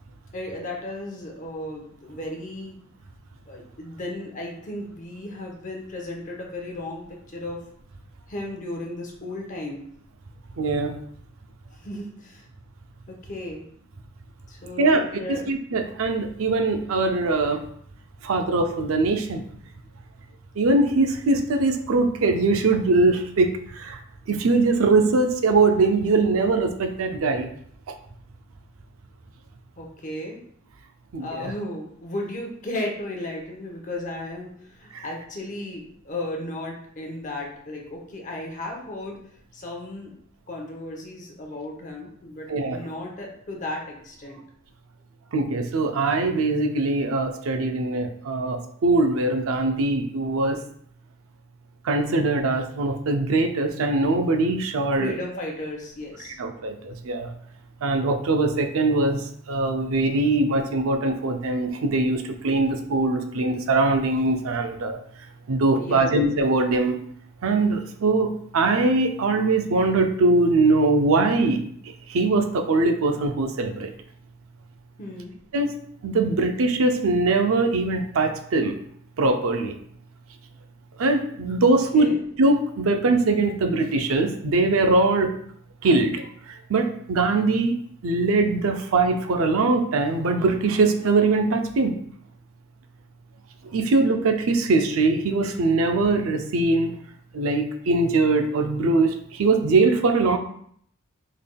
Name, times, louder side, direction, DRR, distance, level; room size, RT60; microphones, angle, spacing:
voice 1, 0.3-2.7 3.5-7.6 8.3-9.9 11.7-12.5 13.1-13.7 14.5-15.5 29.8-30.4 31.2-39.2 39.5-40.1 40.5-44.4 55.0-56.4 65.8-66.1 75.0-75.3 81.9-82.2, left 1 dB, 40° left, 0 dB, 0.7 m, -35 dB
voice 2, 10.6-10.9 14.8-17.6 18.2-19.4 20.6-24.0 24.3-27.5 31.1-31.5 34.9-35.0 42.5-42.8 45.3-50.6 51.8-55.1 56.4-57.3 57.8-65.0 65.5-66.9 67.4-71.6 72.1-73.9 75.5-75.7 76.0-78.8 79.2-79.7 81.0-85.4 85.8-87.7 88.0-91.9 93.7-96.9 97.3-100.4, right 3 dB, 85° right, 5 dB, 0.5 m, -22 dB
3.8 x 3.4 x 2.2 m, 0.65 s
head